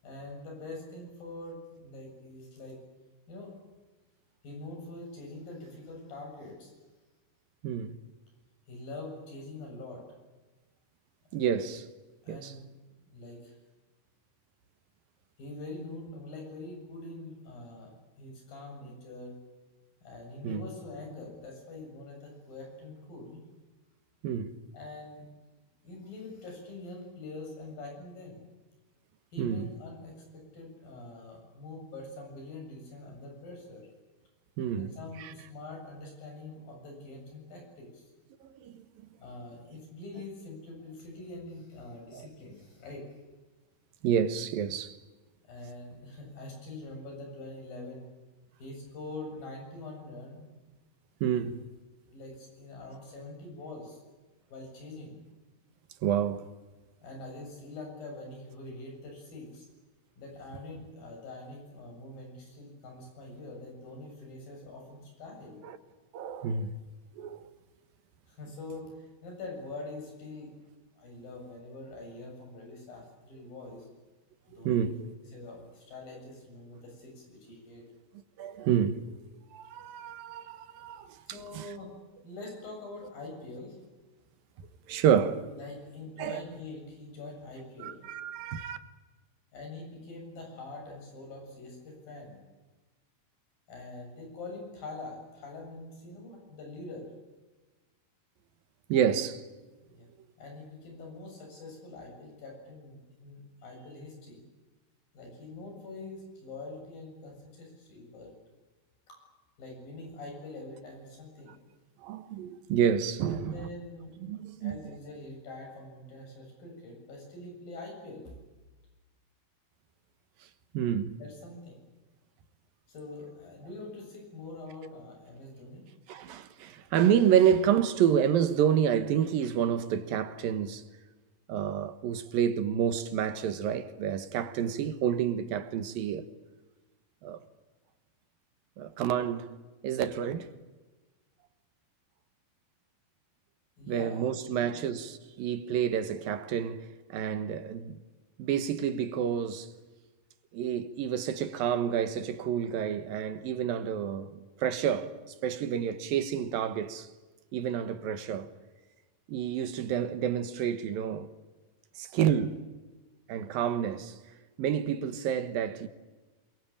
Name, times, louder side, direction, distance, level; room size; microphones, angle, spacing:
voice 1, 0.0-2.8 3.3-3.5 4.4-6.7 8.7-10.1 12.2-12.6 12.9-13.6 15.4-17.9 18.2-19.4 20.0-23.4 24.7-25.3 25.8-28.4 29.3-33.9 34.8-38.0 39.2-43.1 45.4-48.1 48.6-50.5 51.3-51.5 52.0-54.0 54.5-55.2 57.0-59.7 60.2-65.7 68.3-70.5 71.0-73.9 74.5-74.9 75.2-77.8 81.3-81.9 82.2-83.8 85.5-88.0 89.5-92.4 93.7-97.1 99.9-100.1 100.4-104.4 105.1-108.3 109.1-109.2 109.6-111.5 113.3-114.2 114.6-118.4 121.2-121.8 122.9-125.9 143.8-144.6, left 2 dB, 75° left, 9.3 m, -44 dB
voice 2, 7.6-8.0 11.3-11.9 12.3-12.5 20.4-20.6 24.2-24.6 29.4-29.7 34.6-35.3 38.4-38.8 42.1-42.3 44.0-44.9 51.2-51.6 56.0-56.5 65.6-65.8 66.1-66.7 67.2-67.5 74.6-75.1 78.4-79.0 79.5-81.2 81.6-81.7 84.9-85.5 86.2-86.4 87.8-88.8 98.9-99.4 112.0-113.7 114.2-114.8 120.7-121.2 126.1-130.8 131.5-136.3 137.2-137.4 138.8-139.6 139.8-140.5 143.9-148.0 148.4-149.7 150.5-155.1 155.4-157.1 157.5-158.5 159.3-161.3 162.0-162.6 163.3-164.2 164.6-165.9, right 9 dB, 80° right, 3.1 m, -29 dB
26.5 x 23.0 x 8.7 m
omnidirectional pair, 4.1 m